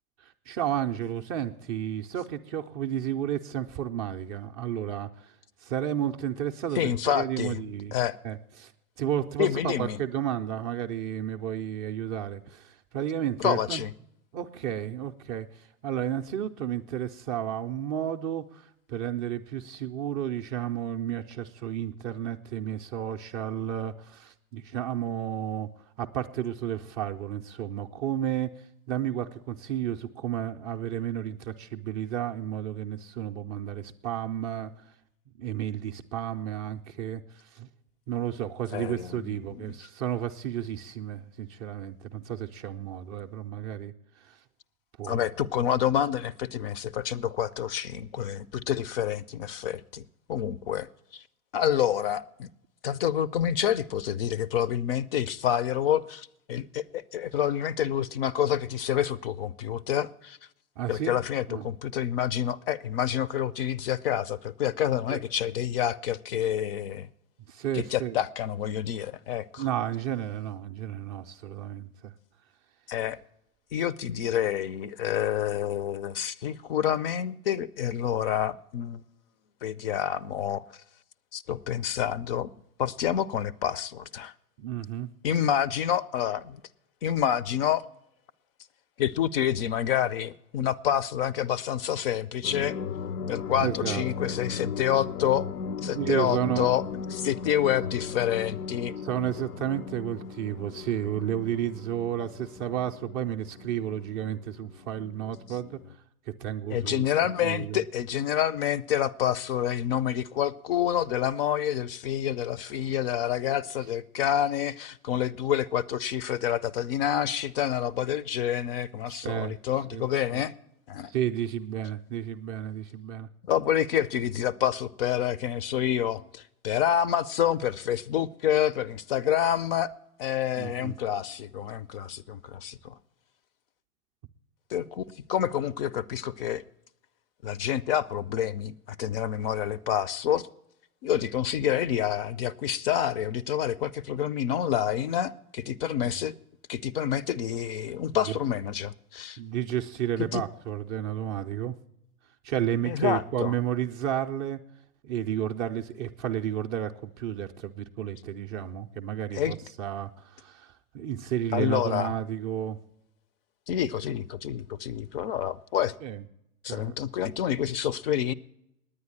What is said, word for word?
Ciao Angelo, senti, so che ti occupi di sicurezza informatica, allora sarei molto interessato Sì, per svariati infatti, motivi. eh, Eh, ti, po- ti posso dimmi, fare dimmi, qualche domanda? Magari mi puoi aiutare. Praticamente, per provaci. quanto... Ok, ok. Allora, innanzitutto mi interessava un modo per rendere più sicuro, diciamo, il mio accesso internet, i miei social, diciamo, a parte l'uso del firewall, insomma, come dammi qualche consiglio su come avere meno rintracciabilità in modo che nessuno può mandare spam, email di spam anche, non lo so, cose di questo tipo che Ehm, sono fastidiosissime, sinceramente. Non so se c'è un modo, eh, però magari puoi. Vabbè, tu con una domanda in effetti me ne stai facendo quattro o cinque, tutte differenti in effetti. Comunque, allora, tanto per cominciare ti posso dire che probabilmente il firewall è, è- è- è probabilmente l'ultima cosa che ti serve sul tuo computer, Ah perché alla sì? fine il tuo Ah, computer immagino, eh, immagino che lo utilizzi a casa, per cui a casa non è che sì, c'hai degli hacker che, sì, che ti sì. attaccano, voglio dire, ecco. No, in genere no, in genere no, assolutamente. Eh, io ti direi eh, sicuramente, e allora mh, vediamo, sto pensando, partiamo con le password. Mhm. Immagino, allora, immagino che tu utilizzi magari una password anche abbastanza semplice per quattro, cinque, Esatto. sei, sette, otto, sette, Io otto sono, siti web differenti. sono esattamente quel tipo, sì, le utilizzo la stessa password, poi me le scrivo logicamente su un file Notepad che tengo E sul computer. generalmente, e generalmente la password è il nome di qualcuno, della moglie, del figlio, della figlia, della ragazza, del cane, con le due, le quattro cifre della data di nascita, una roba del genere, come al solito. Certo, Dico bene? Eh. sì, dici bene, dici bene, dici bene. Dopodiché utilizzi la password per, che ne so io, per Amazon, per Facebook, per Instagram. eh, È un Mhm. classico, è un classico, è un classico. Per cui, siccome comunque io capisco che la gente ha problemi a tenere a memoria le password, io ti consiglierei di, a- di acquistare o di trovare qualche programmino online che ti permesse- che ti permette di un Di, password manager. di gestire le Che ti- password in automatico, cioè le, me- che può Esatto. memorizzarle e ricordarle e farle ricordare al computer, tra virgolette, diciamo, che magari E possa inserirle in allora, automatico. ti dico, ti dico, ti dico, ti dico. Allora, può Sì, essere cioè, tranquillamente uno di questi software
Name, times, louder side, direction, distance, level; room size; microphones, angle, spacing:
voice 1, 0.2-7.9 8.2-8.7 9.0-13.8 14.3-25.7 26.0-34.7 35.4-37.7 38.1-43.9 44.2-44.4 45.0-45.2 60.8-61.1 61.5-61.7 65.1-65.2 67.5-68.2 69.6-72.1 84.6-85.1 93.6-94.0 95.9-96.7 99.0-105.8 106.3-107.8 119.1-119.5 119.9-120.4 121.1-123.3 130.6-131.0 146.0-146.1 148.2-148.3 149.4-151.7 152.4-154.6 155.0-162.8 166.0-166.2 166.7-167.0, right 11 dB, 25° right, 0.4 m, -32 dB
voice 2, 6.8-7.5 7.9-8.2 9.4-10.0 13.4-13.9 38.7-39.7 45.0-50.0 50.3-51.2 51.5-52.5 52.8-60.4 60.9-67.1 67.7-69.6 72.9-73.2 73.7-79.0 79.6-80.6 81.3-82.5 82.8-84.3 85.2-86.6 87.0-87.9 89.0-92.8 93.3-95.5 95.8-96.8 97.1-98.9 106.7-120.5 120.9-121.1 123.5-129.9 130.2-132.9 134.7-136.6 137.4-140.5 141.0-146.3 146.7-149.4 150.3-150.4 152.9-153.5 159.3-159.5 161.5-162.1 163.7-165.9 166.6-168.3, left 10 dB, 45° left, 0.4 m, -28 dB
sound 1, 92.4-106.0, left 6 dB, 85° left, 0.6 m, -37 dB
9.7 x 9.4 x 8.5 m
hypercardioid pair, 105°, 45 cm